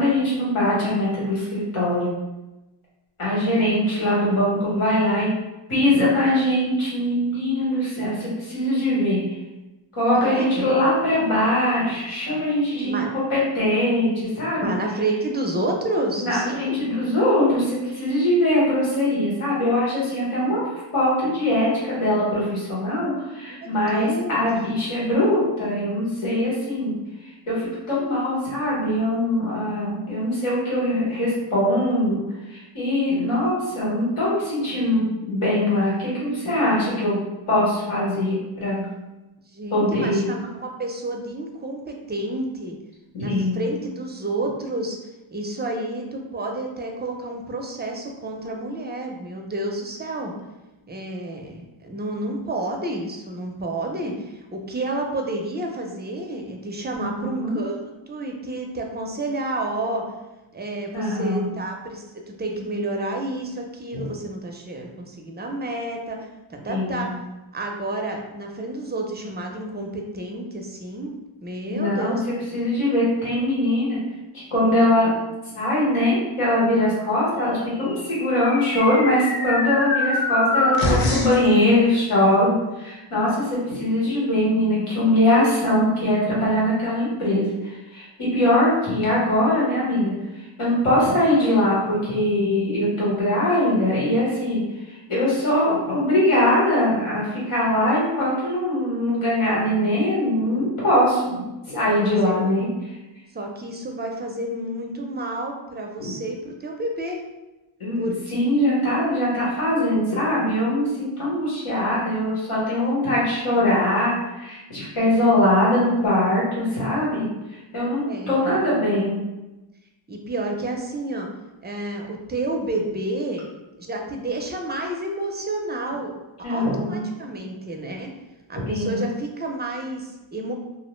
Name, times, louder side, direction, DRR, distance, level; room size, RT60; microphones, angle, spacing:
voice 1, 0.0-2.1 3.2-5.3 5.7-9.2 9.9-14.7 16.1-20.6 20.9-26.9 27.5-32.2 32.5-37.2 37.5-38.9 39.7-40.3 43.1-43.6 56.9-57.6 60.9-61.5 63.9-64.0 66.7-67.0 71.7-72.2 72.5-74.0 74.3-75.1 75.5-101.4 101.7-102.7 106.0-106.1 107.8-108.0 108.3-119.2 126.4-127.0 128.6-129.1, left 1 dB, 90° left, -7 dB, 1.2 m, -22 dB
voice 2, 10.1-10.7 12.8-13.1 14.6-16.8 23.5-24.4 36.2-36.6 39.5-42.8 43.2-45.0 45.3-50.3 50.9-60.0 60.5-67.1 67.5-71.2 71.4-72.2 102.0-102.5 103.3-107.2 108.0-108.4 118.1-118.5 120.1-121.3 121.6-123.4 123.8-126.1 126.5-128.1 128.5-130.5, right 1 dB, 25° right, 2 dB, 0.4 m, -30 dB
sound 1, 77.9-81.5, left 2 dB, 50° left, 0.5 m, -24 dB
2.6 x 2.0 x 3.0 m, 1.0 s
wide cardioid pair, 70°, 49 cm